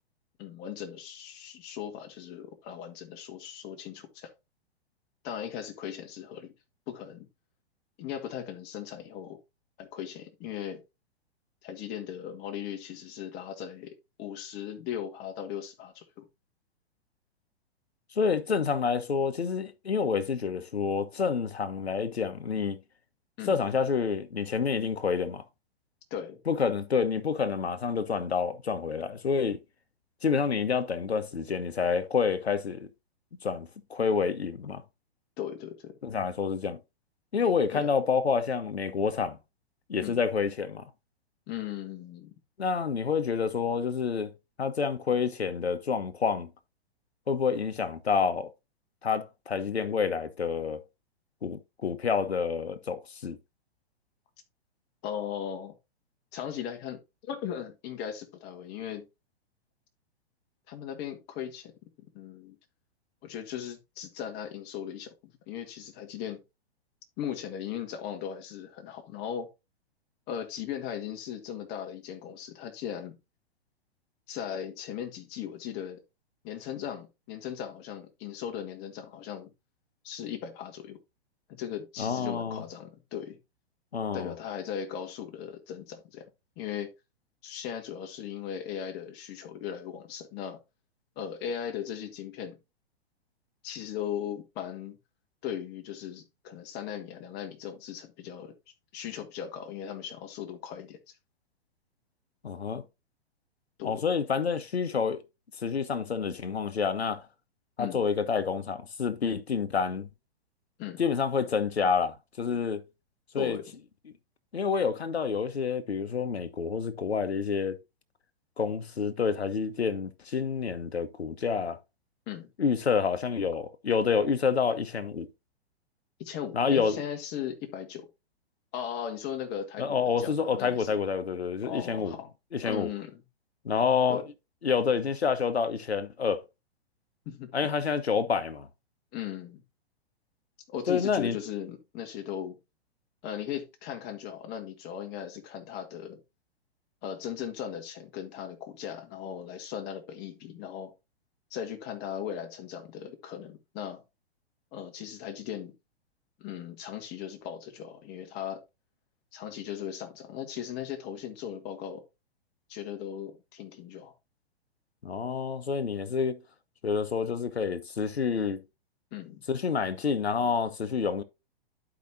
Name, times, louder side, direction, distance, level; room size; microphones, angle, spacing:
voice 1, 0.4-4.3 5.2-6.5 6.9-7.3 8.0-9.4 9.8-10.8 11.6-16.3 23.4-23.6 26.1-26.4 35.4-35.9 37.7-37.9 40.0-40.2 41.5-42.3 55.0-55.8 56.3-59.1 60.7-62.6 63.2-66.4 67.2-69.5 70.3-73.2 74.3-76.0 76.4-79.5 80.0-81.0 81.5-83.4 84.1-86.3 86.6-86.9 87.4-90.6 91.1-92.6 93.6-95.0 95.4-98.5 98.9-101.1 103.8-104.0 107.8-108.1 110.8-111.0 113.3-113.6 122.3-122.5 126.2-128.1 128.7-130.9 131.6-132.3 132.6-133.2 134.1-134.2 137.2-137.5 139.1-139.6 140.7-142.6 143.2-146.2 147.0-150.9 151.5-154.0 154.7-155.7 156.4-158.6 159.3-162.0 162.7-164.1 169.1-169.4, left 9 dB, 30° left, 1.6 m, -38 dB
voice 2, 18.2-22.8 23.5-25.4 26.5-29.6 30.2-32.9 33.4-34.8 36.0-36.8 37.3-39.4 39.9-40.8 42.6-44.3 44.6-46.5 47.3-48.5 49.0-50.8 51.4-53.4 82.0-82.6 83.9-84.3 102.4-102.8 103.8-105.2 105.6-107.2 107.8-110.1 111.0-112.8 113.3-113.6 114.5-117.8 118.6-121.8 122.6-125.3 126.5-127.0 129.8-132.2 132.5-132.9 133.6-134.2 134.6-136.4 137.5-138.7 140.9-141.4 165.0-166.4 166.8-168.6 169.5-171.2, left 6 dB, 90° left, 0.9 m, -28 dB
11.5 x 4.9 x 2.6 m
hypercardioid pair, 120°, 31 cm